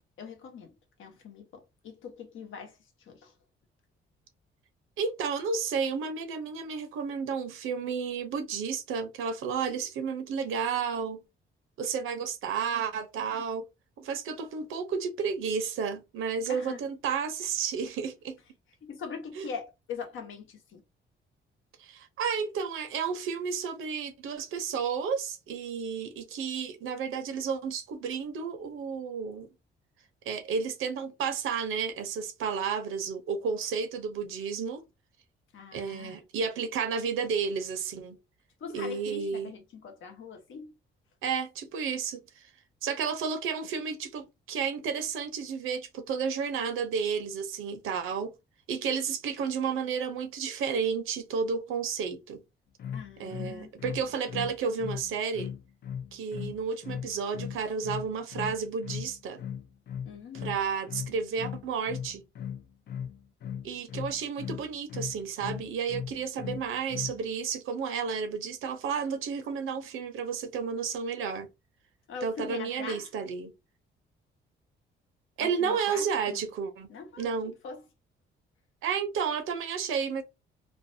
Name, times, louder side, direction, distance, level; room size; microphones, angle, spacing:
voice 1, 0.2-0.7 1.0-3.3 9.7-9.8 16.5-16.8 18.8-20.8 35.5-36.5 38.6-40.7 52.9-54.0 60.0-60.5 72.1-73.1 75.4-76.4 76.9-77.3 77.6-77.8, left 5 dB, 70° left, 0.9 m, -42 dB
voice 2, 5.0-11.2 11.8-13.6 14.0-18.4 19.3-19.5 21.8-29.5 30.2-34.8 35.7-38.2 38.7-39.5 41.2-42.5 42.8-48.3 48.7-52.4 53.2-55.5 56.1-59.4 60.3-62.2 63.6-71.5 72.2-73.5 75.4-76.9 77.2-77.6 78.8-80.2, right 6 dB, 80° right, 0.7 m, -32 dB
sound 1, 52.8-67.3, left 8 dB, 55° left, 0.4 m, -38 dB
2.5 x 2.2 x 2.6 m
cardioid pair, 90°, 21 cm